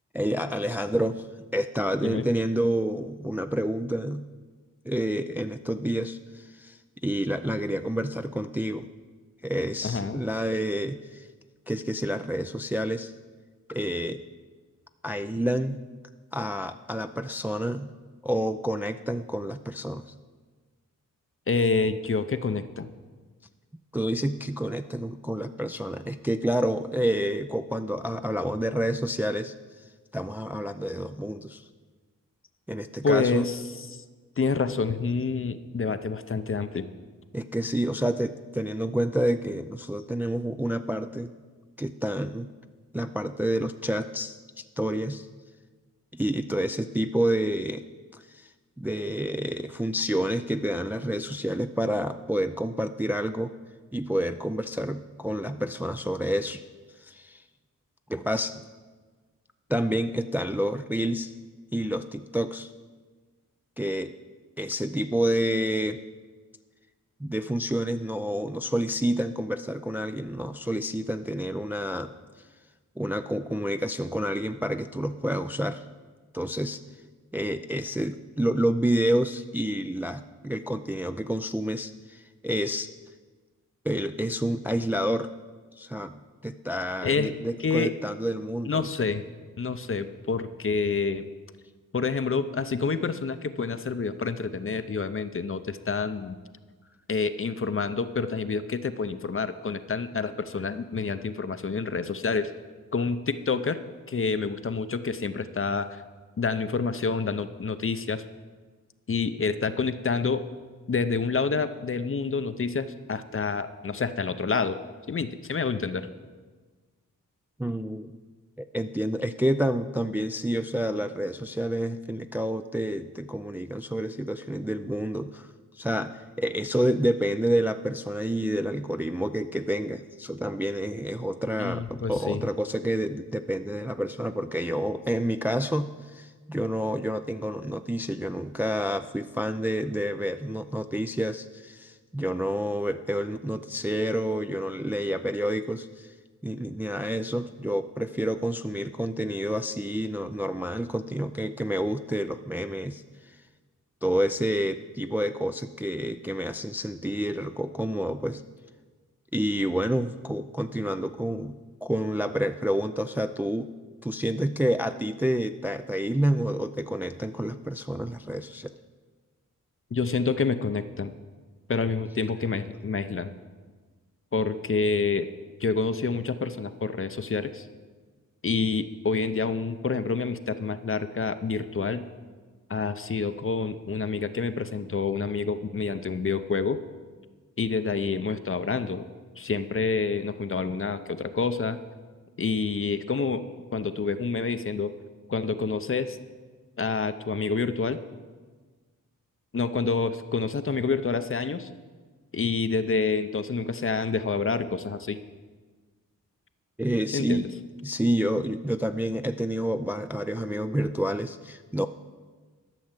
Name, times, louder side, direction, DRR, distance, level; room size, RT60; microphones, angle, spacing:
voice 1, 0.1-1.3 1.5-4.3 4.8-8.9 9.4-11.3 11.7-13.1 13.7-14.2 15.0-15.8 16.3-17.9 18.2-20.1 23.9-29.8 30.1-31.6 32.7-33.4 37.3-41.3 41.8-42.5 42.9-45.3 46.1-47.8 48.1-48.5 48.8-53.5 53.9-56.6 57.0-57.4 58.1-58.6 59.7-61.4 61.7-62.7 63.8-64.1 64.6-66.0 67.2-72.2 73.0-75.8 76.3-76.8 77.3-82.9 83.8-85.3 85.8-86.2 86.4-88.9 117.6-118.1 118.7-125.5 125.7-146.1 146.4-153.4 154.0-158.4 159.3-161.5 161.8-163.7 164.0-168.7 206.8-207.5 207.8-211.9, equal, 5° right, 9 dB, 0.4 m, -29 dB
voice 2, 9.8-10.2 21.5-22.9 33.0-34.0 34.4-36.9 87.0-87.3 87.6-87.9 88.7-89.2 89.6-91.3 91.9-96.4 97.1-102.5 102.9-103.8 104.1-106.0 106.4-108.2 109.1-110.4 110.9-114.8 115.1-116.1 131.6-132.5 169.9-171.1 171.7-173.3 174.3-175.3 175.6-177.7 178.4-182.0 182.7-186.8 187.6-189.0 189.4-191.8 192.4-193.4 193.7-194.9 195.3-196.2 196.8-198.0 199.5-201.7 202.3-205.2 207.1-207.5, left 4 dB, 40° left, 11 dB, 0.7 m, -28 dB
12.0 x 6.4 x 7.3 m, 1.4 s
cardioid pair, 55°, 34 cm